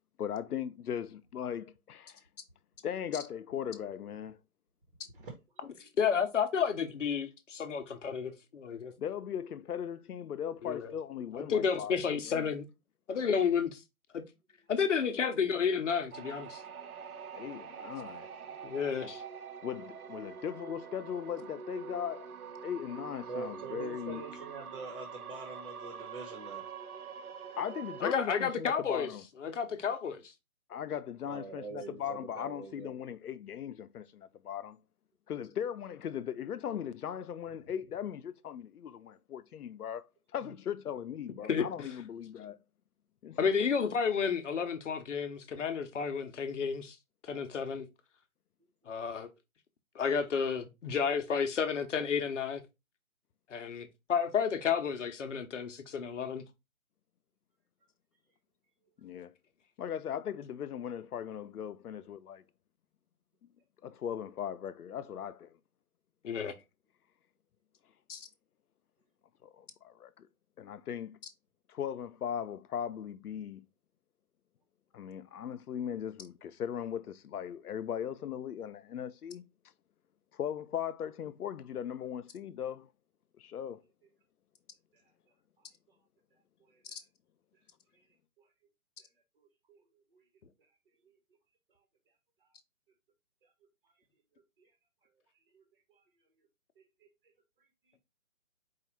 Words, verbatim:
But I think just like they ain't got their quarterback, man. Yeah, I feel like they could be somewhat competitive. Like, they'll be a competitive team, but they'll probably yeah. still only win. I think like they'll finish like seven. I think they'll win. I, I think there's a chance they go eight and nine. To be honest. Eight and nine. Yeah. With with a difficult schedule like that they got, eight and nine sounds yeah, so very. Finishing at the at the bottom of the division now. I think the Giants I got I got the Cowboys. The I got the Cowboys. I got the Giants uh, finishing at the bottom, but I don't see them winning eight games and finishing at the bottom. Because if they're winning, because if, if you're telling me the Giants are winning eight, that means you're telling me the Eagles are winning fourteen, bro. That's what you're telling me, bro. I don't even believe that. I mean, the Eagles will probably win eleven, twelve games. Commanders probably win ten games, ten and seven. Uh, I got the Giants probably seven and ten, eight and nine, and probably, probably the Cowboys like seven and ten, six and eleven. Yeah, like I said, I think the division winner is probably gonna go finish with like a twelve and five record. That's what I think. Yeah. A twelve and five record, and I think twelve and five will probably be. I mean, honestly, man, just considering what this like everybody else in the league on the N F C, twelve and five, thirteen and four get you that number one seed though, for sure.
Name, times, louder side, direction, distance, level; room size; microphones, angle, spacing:
voice 1, 0.2-2.2 2.8-4.4 9.0-12.0 12.3-12.5 17.3-18.3 19.6-22.3 22.6-24.2 27.6-29.2 30.7-34.8 35.3-40.1 40.3-42.6 43.2-43.4 59.0-59.3 59.8-62.4 63.8-65.6 69.4-70.3 70.6-71.2 71.7-73.6 74.9-79.4 80.3-82.9 83.4-83.8, left 9 dB, 85° left, 0.7 m, -38 dB
voice 2, 6.0-8.9 10.6-10.9 11.3-12.7 13.1-13.8 14.1-14.2 14.7-16.6 18.6-19.2 28.0-29.1 29.4-30.2 41.4-41.7 43.4-47.0 47.2-47.8 48.9-49.3 49.9-52.6 53.5-56.4 66.2-66.5 68.1-68.3, left 6 dB, 55° left, 0.9 m, -31 dB
sound 1, 16.1-28.2, right 6 dB, 75° right, 0.8 m, -45 dB
voice 3, 23.3-26.6 31.2-32.9 48.8-49.0 84.9-85.1 86.6-86.8 87.9-88.0 88.4-88.5 89.0-89.1 89.4-89.8 90.1-90.3 90.6-90.7 91.0-91.2 93.4-93.5 94.6-94.7 95.0-95.6 95.9-96.0 96.8-97.3 97.8-98.0, right 4 dB, 40° right, 1.2 m, -46 dB
4.7 x 2.5 x 4.4 m
hypercardioid pair, 165°, 44 cm